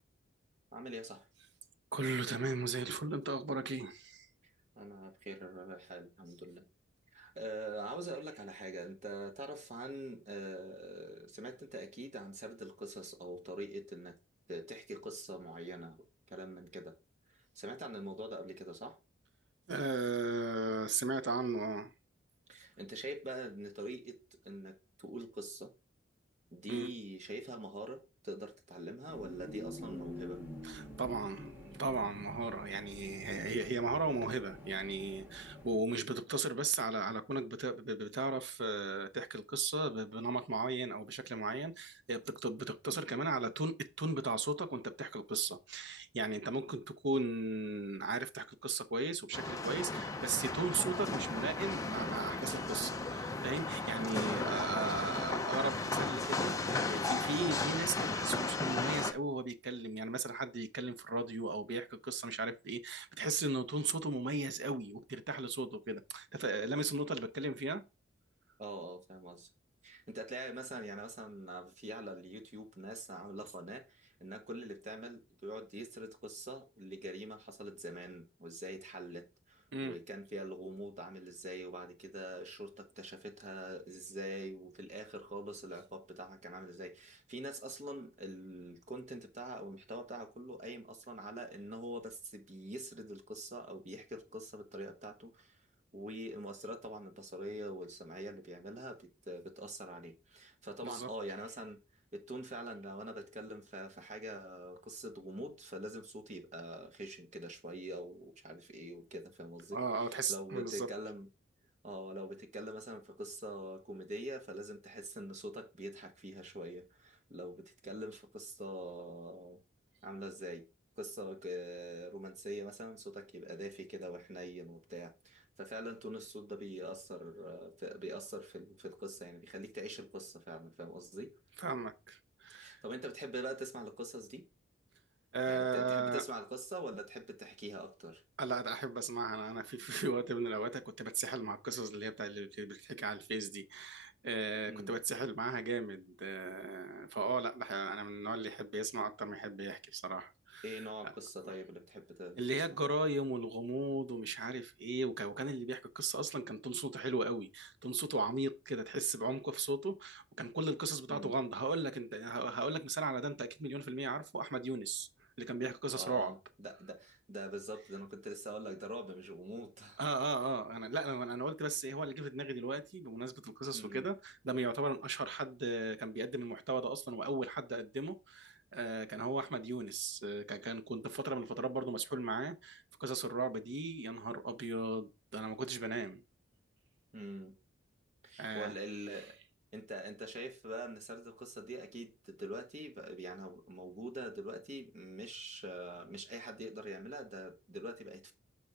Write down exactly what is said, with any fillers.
عامل ايه يا صاحبي؟ كله تمام وزي الفل، انت اخبارك ايه؟ انا بخير الحال الحمد لله. آه عاوز اقول لك على حاجه. انت تعرف عن آه سمعت انت اكيد عن سرد القصص او طريقه انك تحكي قصه معينه، كلام من كده. سمعت عن الموضوع ده قبل كده صح؟ آه سمعت عنه اه. انت شايف بقى ان طريقه انك تقول قصه مم. دي شايفها مهاره تقدر تتعلمها ولا دي اصلا موهبه؟ طبعا طبعا مهارة، يعني هي هي مهارة وموهبة يعني. ومش بتقتصر بس على على كونك بت- بتعرف آه، تحكي القصة ب- بنمط معين أو بشكل معين. هي بتقت- بتقتصر كمان على تون التون بتاع صوتك وأنت بتحكي القصة. يعني أنت ممكن تكون عارف تحكي القصة كويس وبشكل كويس، بس تون صوتك مش ملائم مع مع أحداث القصة. فاهم يعني؟ آه، أقرب مثال لكده، في في في ناس صوتهم مميز قوي وهو بيتكلم. يعني مثلا حد يتكلم في الراديو او بيحكي قصه مش عارف ايه، بتحس ان تون صوته مميز قوي وبترتاح لصوته كده. أنت فا- لامس النقطه اللي بتكلم فيها. اه اه فاهم قصدي. انت هتلاقي مثلا يعني مثلا في على اليوتيوب ناس عامله قناه انها كل اللي بتعمل بيقعد يسرد قصه لجريمه حصلت زمان وازاي اتحلت، امم. وكان فيها الغموض عامل ازاي، وبعد كده الشرطه اكتشفتها ازاي، وفي الاخر خالص العقاب بتاعها كان عامل ازاي. في ناس اصلا الكونتنت بتاعها او المحتوى بتاعها كله قايم اصلا على ان هو بس بيسرد القصه او بيحكي القصه بالطريقه بتاعته، والمؤثرات طبعا البصرية والسمعية اللي بيعملها بت... بتأثر عليه. فطبعا اه بالظبط. يعني مثلا التون فعلا لو انا بتكلم في في حاجة قصة غموض فلازم صوتي يبقى خشن كده شوية ومش عارف ايه وكده، فاهم قصدي؟ اه اه تحس لو بالظبط. بتتكلم اه لو بتتكلم مثلا في قصة كوميدية فلازم تحس ان صوتك بيضحك فيها شوية. لو بتتكلم في قصة عاملة ازاي، قصة ك- رومانسية مثلا، صوتك يبقى دافي كده وحنين وبتاع. ففعلا تون الصوت ده بيأثر في بيأثر في في القصة، يعني بيخليك تعيش القصة فعلا، فاهم قصدي؟ فاهمك. طب انت بتحب بقى تسمع القصص دي؟ يعني ت- تحب آه. تسمع القصة ولا تحب تحكيها اكتر؟ لا انا احب اسمعها. انا انا في في في وقت من الاوقات كنت بتسحل مع القصص اللي هي بتاع اللي بت- بتتحكي على الفيس دي. آه كنت امم. بتسحل معاها جامد. آه فاه لا بح- انا من النوع اللي يحب يسمع اكتر ما يحب يحكي بصراحه. ايه نوع القصة طيب اللي بتحب ت- اللي هي تسمعها؟ الجرايم والغموض ومش عارف ايه، وك- وكان اللي بيحكي القصه اصلا كان تون صوته حلو قوي. تون صوته عميق كده، تحس بعمق في صوته. وكان كل القصص بتاعته امم. غامضه. هقول لك انت هقول لك مثال على ده، انت اكيد مليون في الميه عارفه، احمد يونس اللي كان بيحكي قصص رعب. اه ده ده ده بالظبط، ده انا كنت لسه اقول لك ده رعب مش غموض. اه اه اه انا لا انا انا قلت بس ايه هو اللي جه في دماغي دلوقتي بمناسبه القصص امم. وكده. ده من يعتبر من اشهر حد آه، كان بيقدم المحتوى ده اصلا، واول حد قدمه. آه كان هو احمد يونس. آه كان كان- كنت في فتره من الفترات برضو مسحول معاه في قصص الرعب دي. يا نهار ابيض، ده انا ما كنتش بنام. امم. هو ال آه. ال انت انت شايف بقى ان سرد القصة دي اكيد دلوقتي بقى- يعني موجودة دلوقتي، مش مش اي حد يقدر يعملها، ده دلوقتي بقت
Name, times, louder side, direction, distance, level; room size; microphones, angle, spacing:
voice 1, 0.7-1.3 4.8-6.6 7.1-14.2 14.5-16.0 16.3-16.9 17.3-19.0 22.5-24.2 24.4-25.7 26.5-30.4 68.6-69.5 69.8-95.6 95.9-101.8 102.1-111.3 111.8-119.6 120.0-120.7 121.0-131.3 132.5-134.4 135.5-138.2 144.7-144.9 150.6-152.7 161.1-161.3 165.9-170.0 173.7-174.1 187.1-187.5 188.2-189.4 189.7-198.3, right 1 dB, 40° right, 1.2 m, -45 dB
voice 2, 1.9-4.3 19.7-21.9 26.7-26.9 30.6-67.8 79.7-79.9 100.8-101.1 109.7-110.9 131.6-132.8 135.3-136.2 138.4-150.8 151.4-151.5 152.4-165.1 165.4-166.3 170.0-186.2 188.4-188.7, right 3 dB, 65° right, 0.7 m, -37 dB
sound 1, 29.1-35.8, left 1 dB, 10° right, 1.8 m, -48 dB
sound 2, 49.3-59.1, left 3 dB, 15° left, 0.4 m, -35 dB
6.2 x 3.5 x 5.4 m
head